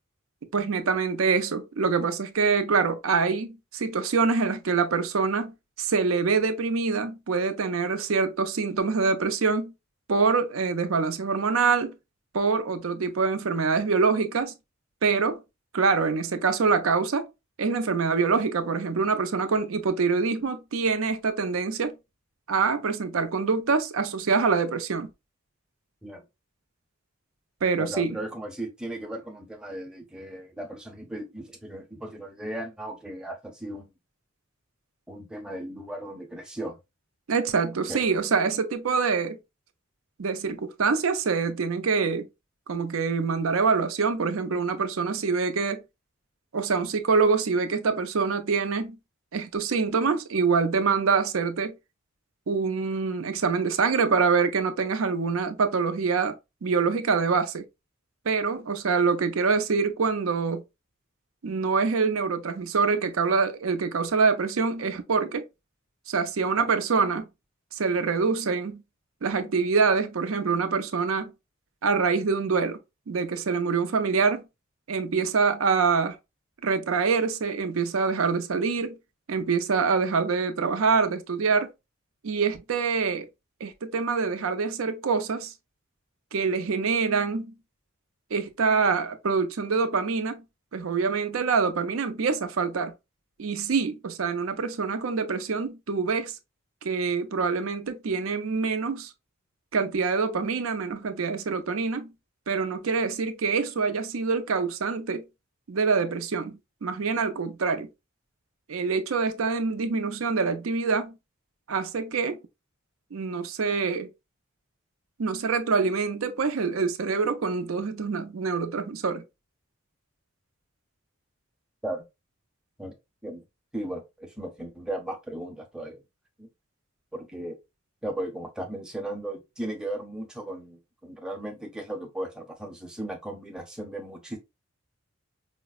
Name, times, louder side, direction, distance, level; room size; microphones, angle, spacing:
voice 1, 0.5-9.7 10.1-12.0 12.3-14.5 15.0-15.4 15.7-17.3 17.6-21.9 22.5-25.1 27.6-28.2 37.3-39.4 40.2-42.3 42.7-45.8 46.5-49.0 49.3-51.8 52.5-57.7 58.3-60.6 61.4-65.5 66.1-67.3 67.7-68.8 69.2-71.3 71.8-72.8 73.1-74.4 74.9-76.2 76.6-79.0 79.3-81.7 82.2-83.3 83.6-85.5 86.3-87.5 88.3-90.4 90.7-92.9 93.4-96.4 96.8-99.1 99.7-102.1 102.5-105.2 105.7-107.9 108.7-111.2 111.7-112.4 113.1-114.1 115.2-119.2, right 5 dB, 75° right, 0.5 m, -25 dB
voice 2, 27.8-33.9 35.1-36.8 37.9-38.0 66.6-66.7 121.8-122.0 122.8-122.9 123.2-123.4 123.7-126.0 126.4-126.5 127.1-127.6 128.0-134.4, right 1 dB, 5° right, 0.6 m, -36 dB
5.0 x 2.0 x 2.3 m
head